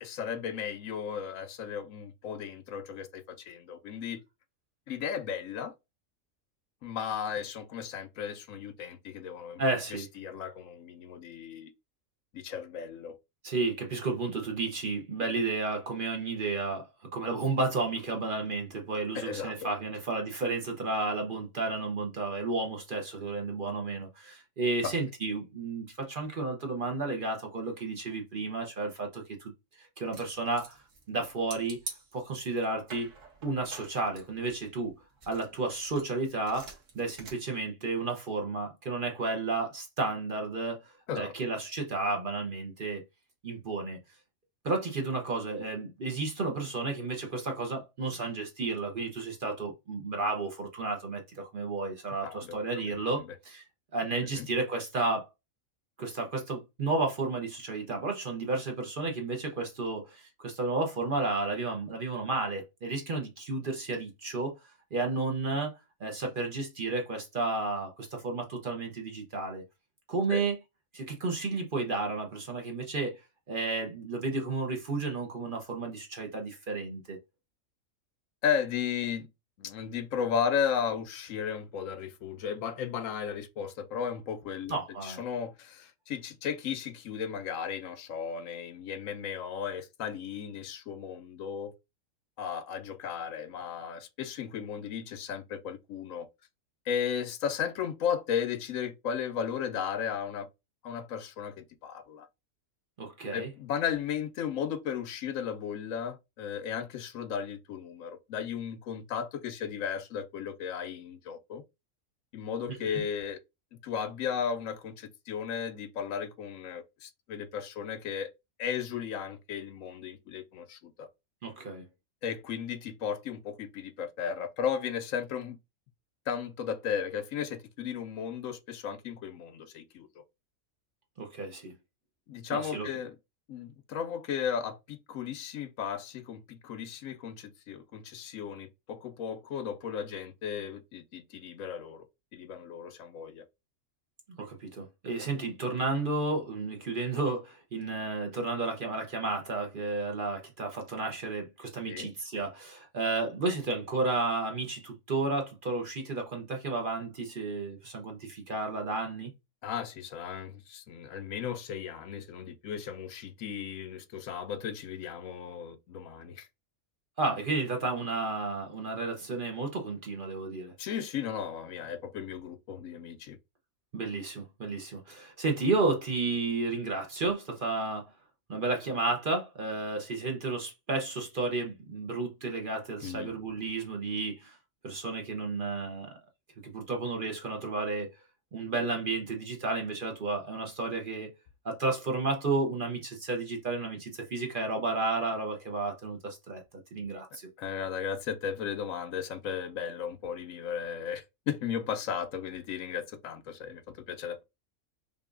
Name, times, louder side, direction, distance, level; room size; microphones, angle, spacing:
voice 1, 0.0-4.2 4.9-5.7 6.8-9.6 9.9-11.7 12.3-13.2 19.1-19.7 24.8-24.9 41.1-41.3 52.2-52.5 53.2-53.4 54.3-54.5 70.3-70.4 78.4-79.3 79.6-91.7 92.4-96.3 96.9-100.5 100.8-102.3 103.3-111.6 112.3-113.4 113.8-118.3 118.6-121.1 122.2-125.6 126.3-130.1 132.3-133.2 133.5-142.0 142.3-143.4 151.8-152.1 159.6-166.5 170.8-173.4 183.0-183.3 197.6-203.8 204.1-204.4, left 7 dB, 75° left, 0.9 m, -35 dB
voice 2, 9.6-10.1 13.4-16.9 17.1-29.5 29.8-31.8 32.1-33.1 33.4-34.9 35.3-43.0 43.4-44.0 44.6-53.6 53.9-55.3 56.0-64.6 64.9-65.7 66.0-69.6 70.1-70.6 70.9-73.2 73.5-77.2 84.7-85.2 103.0-103.5 112.8-113.0 121.4-121.8 131.2-131.7 132.5-132.9 144.3-159.3 167.2-170.7 173.9-178.1 178.5-184.6 184.8-186.1 186.6-188.1 188.5-191.3 191.6-196.6 196.9-197.5, right 3 dB, 45° right, 0.8 m, -32 dB
sound 1, 30.1-31.1 31.5-32.6 32.9-34.9 35.2-37.3, right 4 dB, 65° right, 1.4 m, -46 dB
5.2 x 2.3 x 2.5 m
omnidirectional pair, 1.4 m